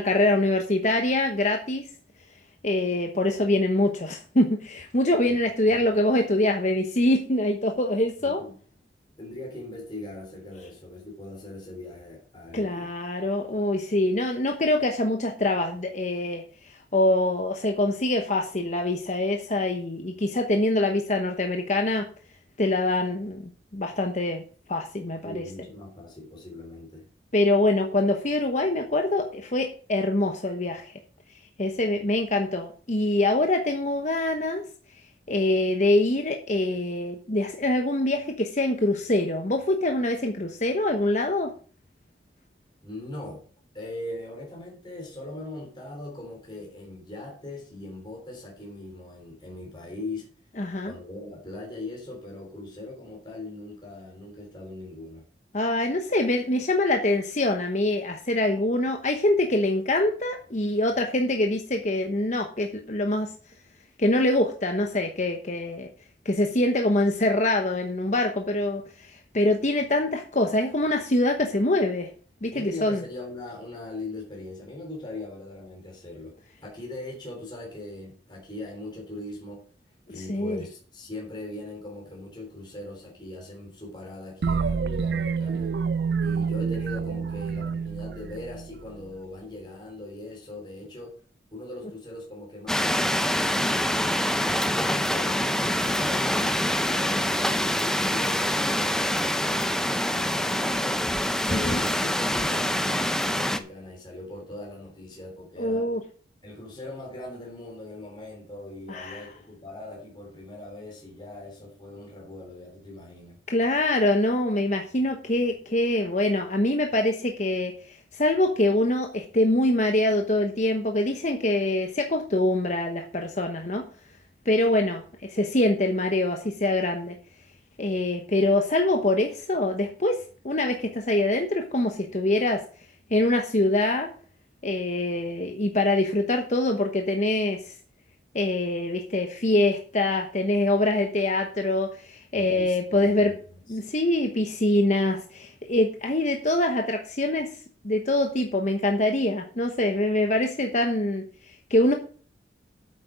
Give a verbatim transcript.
Carrera universitaria, gratis, eh, por eso vienen muchos. Muchos vienen a estudiar lo que vos estudiás, medicina y todo eso. Tendría que investigar acerca de eso, ver si puedo hacer ese viaje. A claro, uy, sí, no, no creo que haya muchas trabas, eh, o se consigue fácil la visa esa y, y quizá teniendo la visa norteamericana te la dan bastante fácil, me parece. Sí, mucho más fácil, posiblemente. Pero bueno, cuando fui a Uruguay, me acuerdo, fue hermoso el viaje. Ese me, me encantó. Y ahora tengo ganas eh, de ir, eh, de hacer algún viaje que sea en crucero. ¿Vos fuiste alguna vez en crucero a algún lado? No, eh, honestamente solo me he montado como que en yates y en botes aquí mismo en, en mi país, Ajá. cuando voy a la playa y eso, pero crucero como tal nunca, nunca he estado en ninguno. Ay, no sé, me, me llama la atención a mí hacer alguno. Hay gente que le encanta y otra gente que dice que no, que es lo más, que no le gusta, no sé, que, que, que se siente como encerrado en un barco, pero, pero tiene tantas cosas, es como una ciudad que se mueve, viste que Entiendo que son... sería una, una linda experiencia. A mí me gustaría verdaderamente hacerlo. Aquí de hecho, tú sabes que aquí hay mucho turismo y Sí. pues siempre vienen como que muchos cruceros aquí, hacen su parada aquí en la República Dominicana. Y yo he tenido como que la oportunidad de ver así cuando van llegando y eso. De hecho, uno de los cruceros como que más famosos aquí es el de Caribbean. Y salió por todas las noticias porque era Uh, el crucero más grande del mundo en el momento y había hecho su parada aquí por primera vez y ya eso fue un revuelo, ya tú te imaginas. Claro, no, me imagino que, que, bueno, a mí me parece que, salvo que uno esté muy mareado todo el tiempo, que dicen que se acostumbra a las personas, ¿no? Pero bueno, eh, se siente el mareo, así sea grande. Eh, pero salvo por eso, después, una vez que estás ahí adentro, es como si estuvieras en una ciudad eh, y para disfrutar todo, porque tenés, eh, viste, fiestas, tenés obras de teatro, eh, podés ver, Piscinas. sí, piscinas, eh, hay de todas atracciones de todo tipo, me encantaría, no sé, me, me parece tan que uno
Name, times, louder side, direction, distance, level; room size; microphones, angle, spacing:
voice 1, 0.0-1.9 2.6-8.4 12.5-22.1 22.6-24.4 24.7-25.4 27.3-30.9 31.6-34.6 35.3-41.5 50.6-50.9 55.5-63.3 64.0-65.9 66.2-72.1 72.4-73.0 80.1-80.6 101.5-101.8 105.6-106.0 108.9-109.2 113.5-123.8 124.5-127.2 127.8-132.6 133.1-134.1 134.6-137.7 138.3-143.3 143.7-147.5 147.8-151.9, left 1 dB, 40° left, 1.0 m, -24 dB
voice 2, 8.2-8.5 9.2-12.9 25.2-27.1 42.8-43.4 43.7-50.3 50.8-55.2 72.5-79.6 80.1-85.7 86.2-91.1 91.5-93.9 94.7-101.1 101.4-105.9 106.4-113.4 142.3-143.4 143.7-143.8, left 2 dB, 25° left, 3.4 m, -40 dB
sound 1, 84.4-89.1, right 5 dB, 65° right, 0.4 m, -28 dB
sound 2, 92.7-103.6, left 1 dB, 5° left, 0.6 m, -25 dB
8.6 x 8.3 x 5.1 m
head